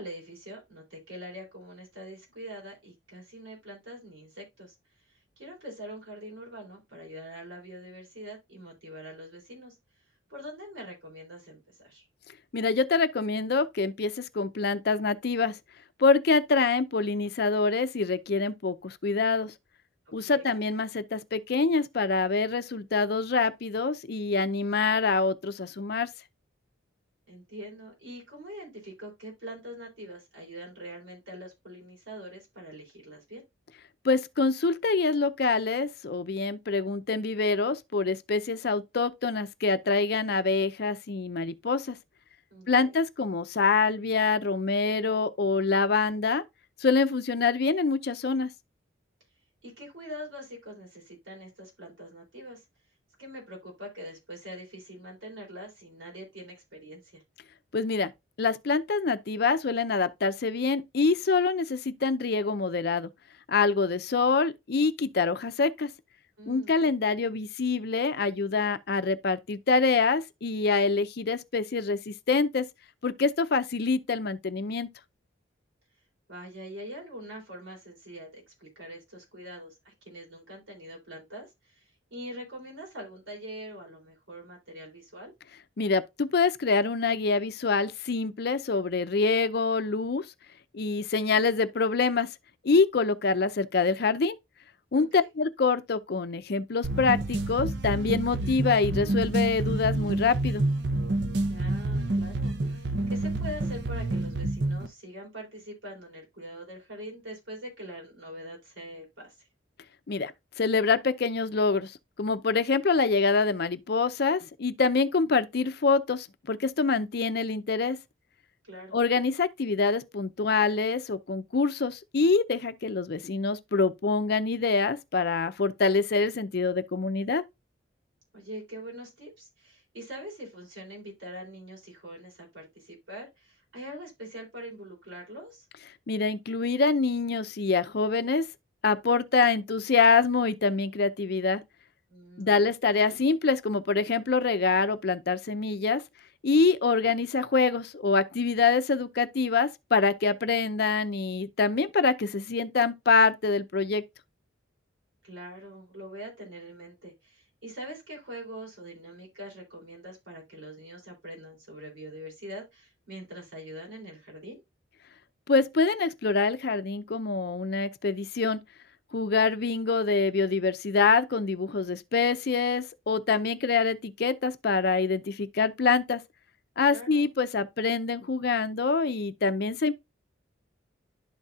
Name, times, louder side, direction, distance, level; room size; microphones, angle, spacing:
voice 1, 0.0-4.7 5.4-9.8 10.3-12.1 20.3-20.5 27.3-33.4 42.5-43.0 49.6-52.6 53.2-57.2 66.4-66.9 76.3-81.8 82.1-85.3 93.2-93.4 95.0-95.3 101.5-109.3 118.6-119.0 128.3-135.6 142.1-142.7 155.2-164.6 176.9-177.3, equal, 85° right, 4.0 m, -43 dB
voice 2, 12.5-15.6 16.0-19.5 20.1-26.1 34.0-42.0 42.7-46.4 46.8-48.5 57.7-58.1 58.4-63.1 63.5-65.9 66.5-72.7 73.0-74.9 85.8-90.2 90.7-92.3 92.6-94.4 94.9-100.6 110.1-110.3 110.6-111.9 112.2-118.0 118.9-127.4 136.1-138.4 138.8-141.6 142.4-146.0 146.4-154.0 165.5-168.6 169.1-176.2 176.8-179.9, left 4 dB, 55° left, 0.5 m, -25 dB
sound 1, 96.8-104.9, right 2 dB, 60° right, 0.7 m, -28 dB
11.5 x 4.1 x 2.4 m
head